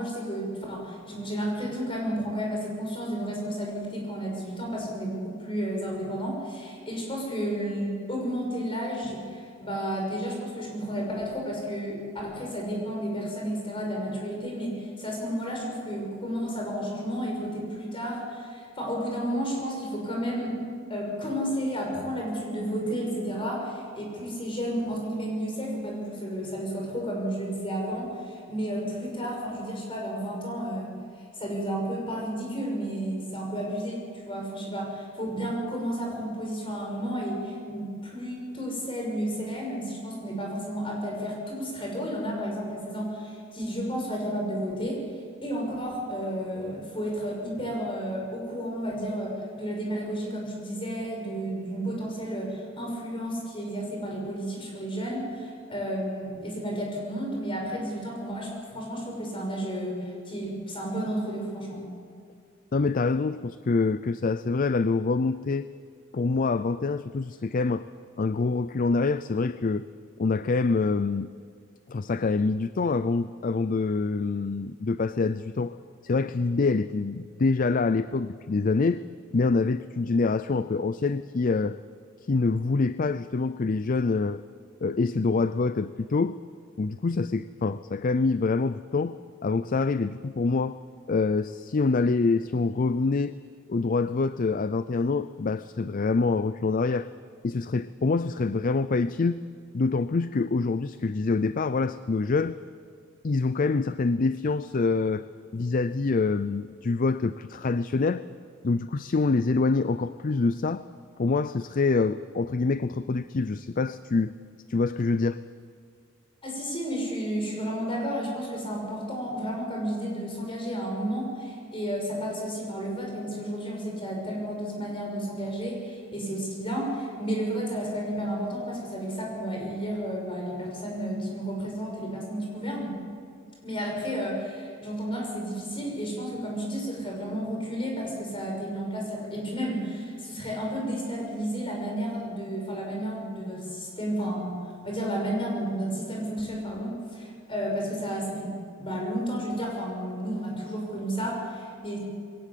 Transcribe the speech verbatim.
C'est que, enfin, j'ai l'impression quand même, on prend quand même assez conscience de nos responsabilités quand on a dix-huit ans parce qu'on est beaucoup plus euh, indépendant. Et je pense que euh, augmenter l'âge, bah déjà je pense que je ne comprendrais pas trop parce que après ça dépend des personnes, et cetera, de la maturité, mais c'est à ce moment-là, je trouve qu'on commence à avoir un changement et peut-être plus tard. Enfin, au bout d'un moment, je pense qu'il faut quand même euh, commencer à prendre l'habitude de voter, et cetera. Et plus c'est jeune, entre guillemets, mieux c'est, il ne faut pas que plus, ça ne soit trop comme je le disais avant. Mais euh, plus tard, enfin, je veux dire, je sais pas, vers vingt ans, euh, ça devient un peu, pas ridicule, mais c'est un peu abusé, tu vois. Enfin, je sais pas, il faut bien commencer à prendre position à un moment et plus tôt c'est, mieux c'est, même si je pense qu'on n'est pas forcément apte à le faire tous très tôt. Il y en a, par exemple, à seize ans, qui, je pense, sont capables de voter. Et encore, il euh, faut être hyper euh, au courant, on va dire, de la démagogie, comme je disais, d'une potentielle influence qui est exercée par les politiques sur les jeunes. Euh, et c'est pas le cas de tout le monde. Mais après dix-huit ans, pour moi, je, franchement, je trouve que c'est un âge euh, qui est, c'est un bon entre-deux, franchement. Non, mais t'as raison, je pense que, que c'est assez vrai. Là, le remonter, pour moi, à vingt et un, surtout, ce serait quand même un, un gros recul en arrière. C'est vrai que on a quand même. euh, Enfin, ça a quand même mis du temps avant, avant de, de passer à dix-huit ans. C'est vrai que l'idée, elle était déjà là à l'époque depuis des années, mais on avait toute une génération un peu ancienne qui, euh, qui ne voulait pas justement que les jeunes euh, aient ce droit de vote plus tôt. Donc du coup, ça, c'est, enfin, ça a quand même mis vraiment du temps avant que ça arrive. Et du coup, pour moi, euh, si on allait, si on revenait au droit de vote à vingt et un ans, bah, ce serait vraiment un recul en arrière. Et ce serait, pour moi, ce serait vraiment pas utile. D'autant plus qu'aujourd'hui, ce que je disais au départ, voilà, c'est que nos jeunes, ils ont quand même une certaine défiance euh, vis-à-vis euh, du vote plus traditionnel. Donc du coup, si on les éloignait encore plus de ça, pour moi, ce serait, euh, entre guillemets, contre-productif. Je ne sais pas si tu, si tu vois ce que je veux dire. Ah si, si, mais je suis, je suis vraiment d'accord et je pense que c'est important, vraiment, comme je disais, de s'engager à un moment. Et euh, ça passe aussi par le vote, même si aujourd'hui on sait qu'il y a tellement d'autres manières de s'engager, et c'est aussi bien. Mais le vote, ça reste quand même hyper important parce que c'est avec ça qu'on va élire euh, bah, les personnes euh, qui nous représentent et les personnes qui gouvernent. Mais après, euh, j'entends bien que c'est difficile et je pense que, comme tu dis, ce serait vraiment reculer parce que ça a été mis en place. Et puis même, ce serait un peu déstabiliser la manière de, enfin, la manière de notre système, enfin, on va dire la manière dont notre système fonctionne, pardon. Euh, parce que ça, ça fait bah, longtemps, je veux dire, enfin, nous, on a toujours connu ça. Et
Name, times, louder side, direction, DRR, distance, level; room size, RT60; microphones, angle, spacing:
voice 1, 0.0-20.6 20.9-30.9 31.4-45.0 45.4-61.9 116.4-133.0 133.6-144.5 144.8-152.0, equal, 25° left, 0 dB, 6.3 m, -32 dB
voice 2, 62.7-65.7 66.1-67.9 68.2-69.9 70.2-71.3 71.9-75.7 76.0-79.0 79.3-81.8 82.3-84.4 84.8-86.4 86.8-90.8 91.1-93.3 93.7-97.1 97.4-99.4 99.7-102.6 103.2-105.3 105.5-108.2 108.6-110.8 111.2-114.3 114.7-115.4, left 3 dB, 40° left, 14 dB, 0.4 m, -26 dB
22.0 x 18.5 x 8.4 m, 2.3 s
head